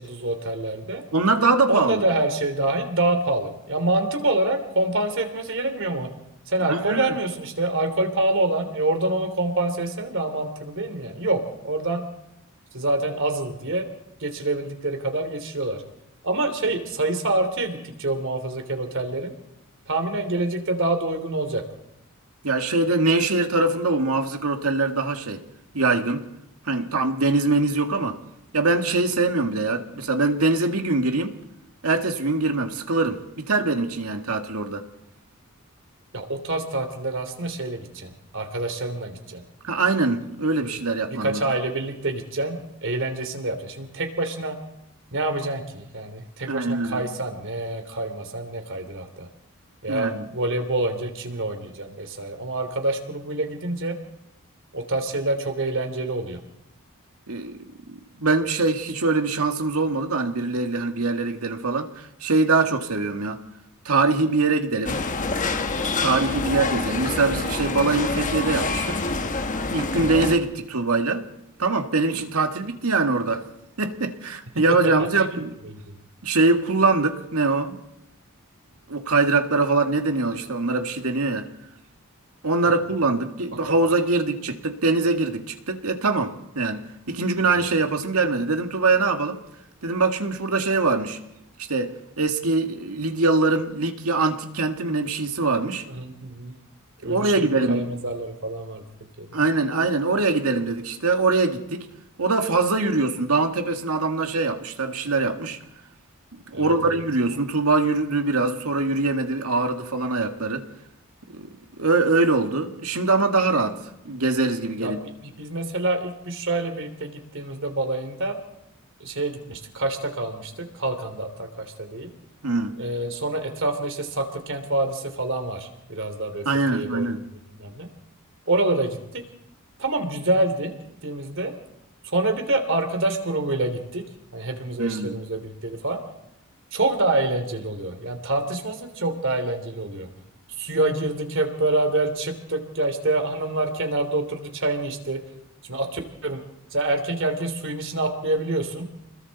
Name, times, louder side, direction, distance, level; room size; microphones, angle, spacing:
voice 1, 0.0-1.0 1.7-6.1 6.5-12.0 12.7-13.8 14.2-15.8 16.2-19.3 19.9-21.6 36.1-39.4 41.2-44.6 45.1-49.3 49.8-53.9 54.7-56.4 75.3-76.0 82.6-82.7 83.7-83.8 95.9-96.5 97.0-98.8 99.2-99.3 106.5-106.7 114.8-114.9 115.4-118.4 119.0-122.1 122.8-126.4 126.7-127.1 127.5-127.9 128.5-129.2 129.8-130.7 131.0-131.5 132.0-134.0 134.3-136.0 136.7-140.1 140.6-145.2 145.7-146.4 146.7-148.9, right 2 dB, 60° right, 3.1 m, -26 dB
voice 2, 1.1-2.0 6.7-7.2 22.4-25.4 25.7-26.3 26.7-28.2 28.5-31.4 31.8-34.9 39.6-41.4 46.5-47.0 49.9-50.3 57.3-57.6 58.2-63.4 63.9-65.0 65.8-69.0 69.7-71.3 71.6-73.4 73.8-75.6 76.2-77.8 78.9-81.5 82.4-89.4 89.8-91.2 91.7-95.8 97.0-97.8 99.3-101.9 102.2-105.6 106.3-110.7 111.3-113.8 114.0-115.0 122.4-122.8 126.5-127.2 134.8-135.2, right 3 dB, 85° right, 2.0 m, -23 dB
sound 1, 64.8-70.4, left 3 dB, 35° left, 1.3 m, -26 dB
29.5 x 21.0 x 4.2 m
head